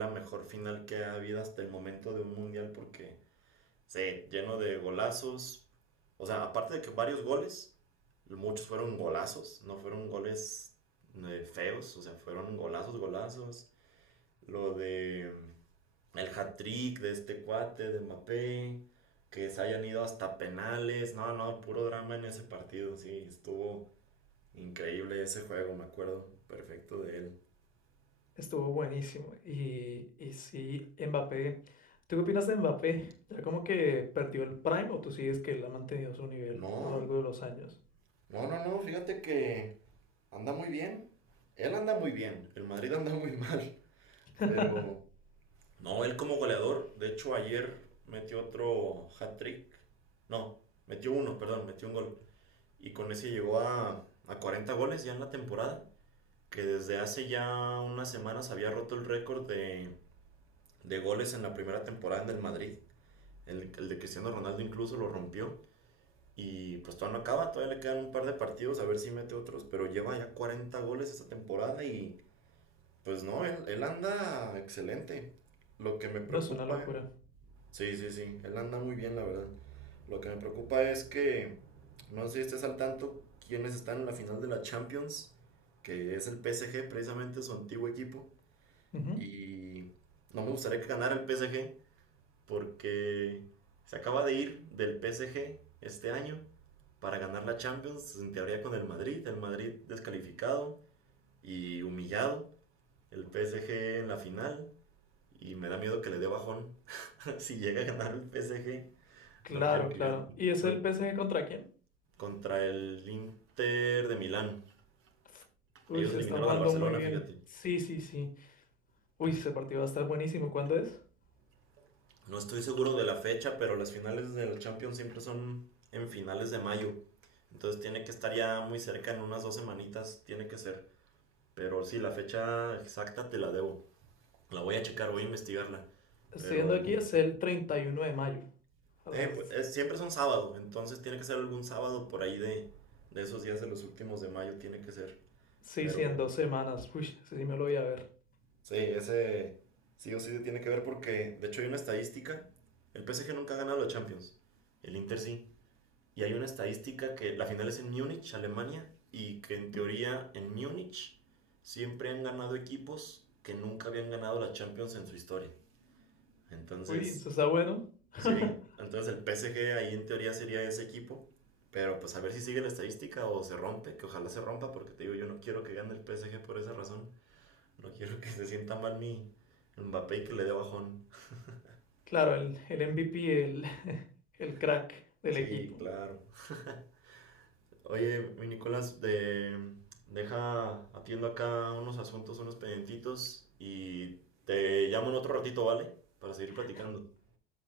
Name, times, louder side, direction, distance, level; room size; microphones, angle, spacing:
voice 1, 0.0-3.1 3.9-5.6 6.2-7.7 8.3-10.7 11.1-13.6 14.4-15.5 16.1-18.8 19.3-23.8 24.5-27.3 36.5-37.1 38.3-39.7 40.3-41.1 41.6-44.9 45.8-49.6 50.3-50.5 50.9-52.1 52.8-55.9 56.5-60.0 60.8-62.8 63.5-65.6 66.4-72.1 73.0-75.3 75.8-76.9 77.7-85.3 85.8-88.3 89.2-89.9 90.3-91.7 92.5-93.4 93.9-96.5 97.0-100.8 101.4-102.5 103.1-104.7 105.4-110.4 110.6-110.8 112.2-114.6 115.9-117.4 122.2-125.6 125.9-127.0 127.5-130.8 131.6-133.8 134.5-135.8 136.4-137.0 139.1-142.7 143.1-145.2 145.8-146.3 148.6-149.5 150.0-152.5 152.9-154.3 154.8-155.4 156.2-161.1 161.6-165.5 165.9-166.0 166.4-167.2 168.3-171.2 171.7-179.3 179.8-181.8 184.5-184.6 185.4-187.5 187.8-189.8 190.1-194.2 194.5-195.9 196.2-197.0, right 5 dB, 45° right, 1.5 m, -37 dB
voice 2, 28.4-37.7 44.4-44.8 76.3-77.0 88.9-89.2 109.4-111.6 115.3-115.4 115.9-117.2 117.6-118.6 119.2-121.0 136.3-138.4 139.1-139.4 145.7-148.0 159.7-159.8 166.9-167.8 168.1-168.5 182.1-184.0 184.4-185.8 196.5-196.8, left 4 dB, 25° left, 1.6 m, -33 dB
13.0 x 5.9 x 2.3 m
figure-of-eight pair, 75°, 30 cm